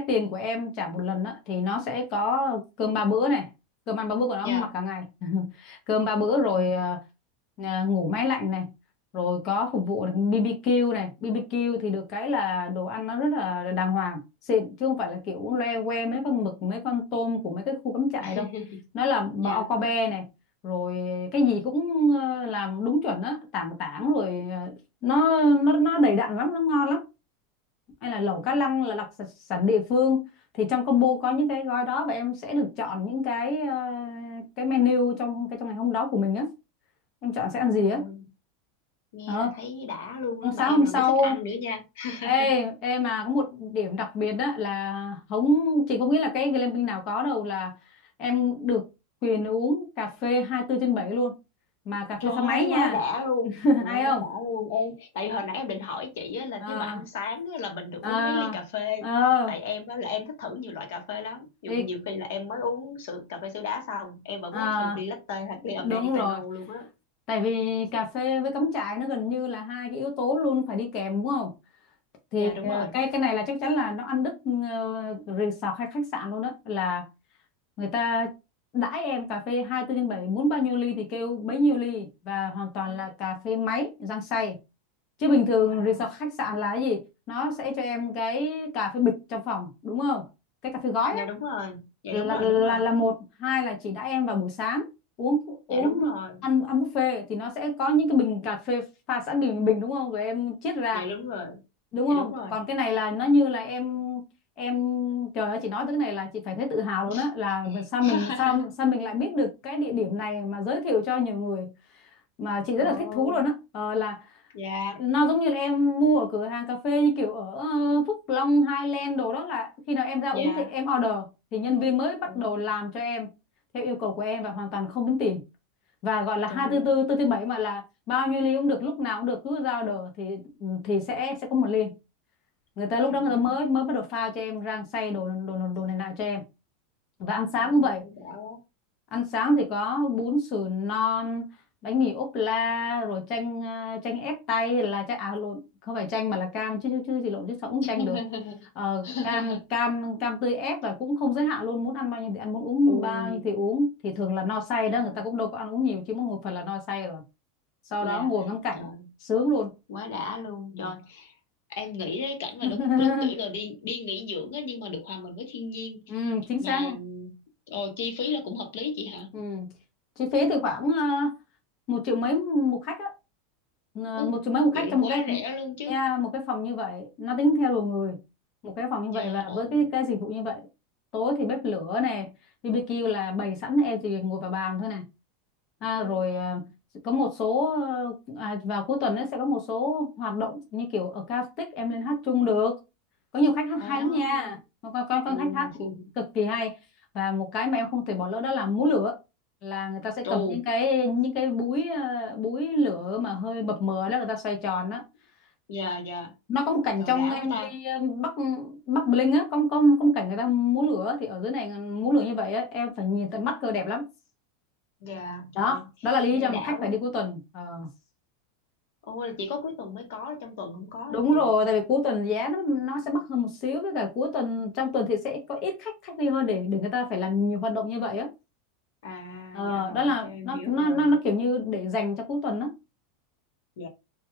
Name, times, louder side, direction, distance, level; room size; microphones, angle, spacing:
voice 1, 0.0-3.5 3.9-7.0 7.6-8.7 9.1-14.2 14.4-18.5 18.9-20.3 20.6-27.0 28.0-30.3 30.6-36.5 37.2-38.0 39.3-39.6 40.4-41.4 42.2-47.8 48.2-48.8 49.2-51.3 51.9-53.0 53.6-54.2 56.6-57.0 58.0-58.6 59.0-59.6 61.7-61.8 64.5-65.0 65.8-66.4 67.3-71.5 72.3-77.1 77.8-78.3 78.7-84.6 85.2-87.0 87.3-90.3 90.6-91.3 92.1-94.9 95.2-96.1 96.4-101.0 101.9-104.2 104.6-111.7 112.4-114.3 115.0-123.3 123.7-125.4 126.0-127.8 128.1-131.9 132.8-136.4 137.2-138.1 139.1-141.4 141.8-148.2 148.8-157.2 157.9-158.9 159.2-159.7 160.7-160.9 162.6-163.3 166.1-167.0 169.3-169.7 170.2-171.3 171.9-173.1 173.9-175.4 175.9-178.2 178.6-180.6 181.1-182.3 182.6-185.1 185.8-186.7 187.0-192.8 193.3-194.6 194.8-195.7 196.4-196.7 197.1-199.1 199.6-205.0 206.5-214.0 215.6-217.9 221.1-228.3 229.5-232.7, left 3 dB, 40° left, 0.5 m, -26 dB
voice 2, 18.2-18.8 19.4-19.7 28.4-28.5 37.8-38.2 39.1-42.5 52.2-59.1 59.5-66.9 72.3-73.0 82.8-83.0 85.7-86.1 91.1-92.9 95.7-96.4 100.9-101.6 102.1-102.6 107.1-108.6 112.8-113.5 114.5-115.0 120.3-120.7 122.3-122.6 124.5-124.6 126.5-126.9 133.1-133.6 137.5-138.6 147.8-148.6 149.0-149.6 152.9-153.5 154.9-155.2 158.0-158.4 158.7-159.1 159.9-161.3 161.7-166.3 166.6-167.4 167.7-169.3 174.1-174.4 174.7-176.0 179.1-179.9 185.9-186.2 193.8-194.6 195.3-196.1 200.2-200.6 205.7-206.3 207.0-207.7 215.0-215.8 216.3-216.9 219.0-221.5 222.7-222.8 229.0-231.1 233.8-233.9, left 5 dB, 75° left, 0.8 m, -34 dB
2.2 x 2.2 x 2.9 m
supercardioid pair, 155°, 0 cm